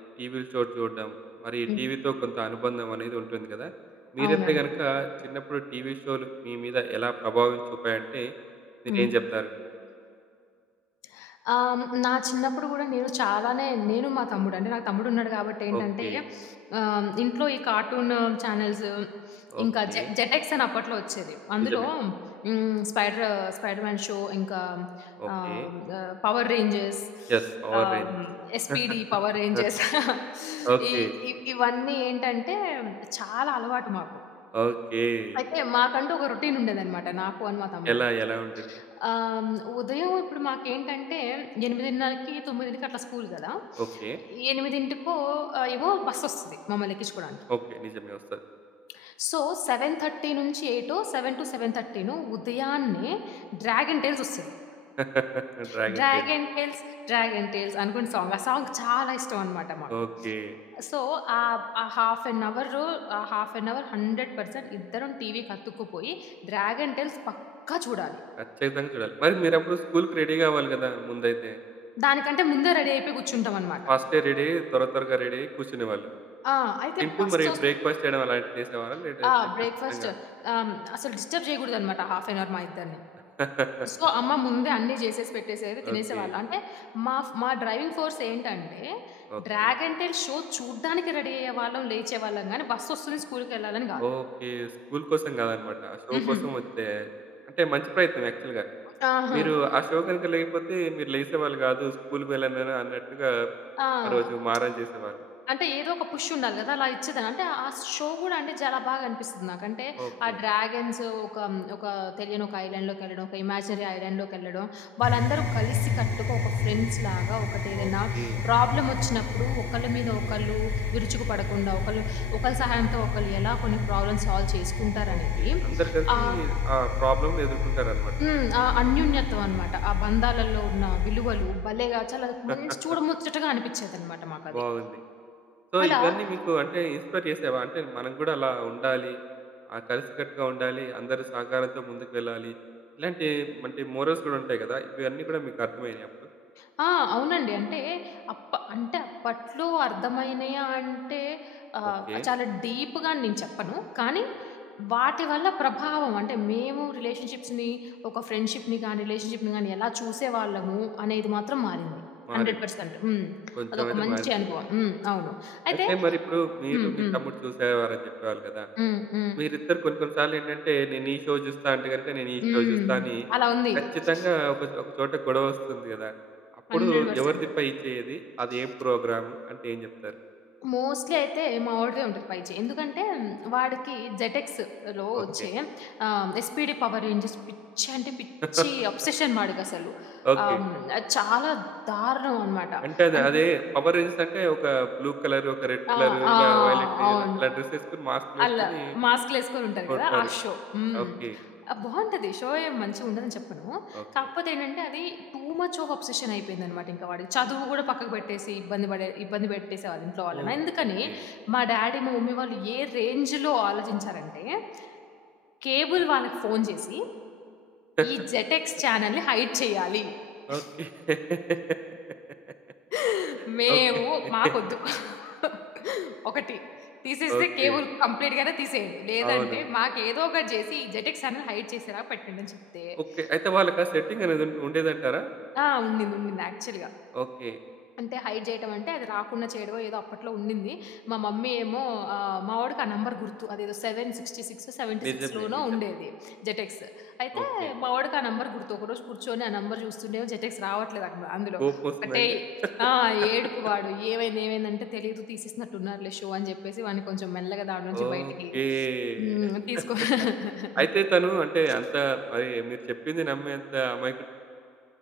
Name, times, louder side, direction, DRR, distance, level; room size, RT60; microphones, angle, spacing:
voice 1, 0.2-1.2 1.4-3.7 4.1-8.3 8.9-9.5 15.7-16.2 19.5-20.1 21.6-21.9 25.2-25.7 27.3-28.1 28.7-28.8 29.5-29.6 30.6-31.1 34.5-35.4 37.9-38.7 43.8-44.2 47.5-48.4 55.0-55.2 55.6-56.2 59.9-60.6 68.6-71.6 73.9-76.1 77.0-79.3 79.9-80.1 83.4-83.9 85.8-86.3 89.3-89.4 94.0-97.1 97.6-98.7 99.3-103.5 104.0-105.2 110.0-110.4 117.8-118.4 125.1-128.1 132.5-132.8 134.5-135.0 135.7-139.2 139.7-142.5 143.0-146.1 152.1-152.3 162.3-162.6 163.6-164.2 165.9-168.7 169.4-173.3 174.1-176.1 176.7-180.1 185.1-185.5 188.6-188.7 190.2-190.6 192.8-198.9 199.9-200.3 200.9-201.4 203.9-204.0 210.3-210.6 211.0-211.2 218.0-218.1 220.5-221.8 223.7-223.8 224.4-224.5 227.3-227.8 229.2-229.6 232.9-235.3 237.1-237.6 245.0-245.6 247.3-247.7 251.6-252.3 257.9-259.5 259.7-259.8 260.8-264.3, right 4 dB, 30° right, 11 dB, 0.4 m, -28 dB
voice 2, 4.2-4.6 8.9-9.1 11.1-22.1 22.4-27.3 27.7-34.1 35.3-38.0 38.7-44.0 44.3-47.4 48.9-54.5 55.7-56.8 57.1-59.9 60.7-67.3 67.7-68.2 72.0-73.8 76.4-77.6 79.2-80.1 80.4-83.0 83.9-94.0 96.1-96.4 99.0-99.5 103.8-104.3 105.5-125.6 126.1-126.4 128.2-134.6 135.8-136.1 146.6-148.2 148.7-162.0 162.3-165.9 166.7-167.2 168.8-169.4 172.4-173.0 173.3-173.9 176.7-177.4 180.6-187.4 187.8-188.1 188.5-193.3 195.9-197.4 198.4-214.9 215.6-217.1 218.0-220.1 220.5-220.7 222.9-225.5 225.8-226.6 227.0-233.0 235.6-236.9 238.0-245.1 245.3-251.6 252.1-252.4 252.8-258.6 259.2-260.9, left 11 dB, 65° left, 11 dB, 0.3 m, -29 dB
sound 1, 115.0-131.4, left 6 dB, 45° left, 0.9 m, -28 dB
7.4 x 4.6 x 6.4 m, 2.4 s
hypercardioid pair, 55°, 6 cm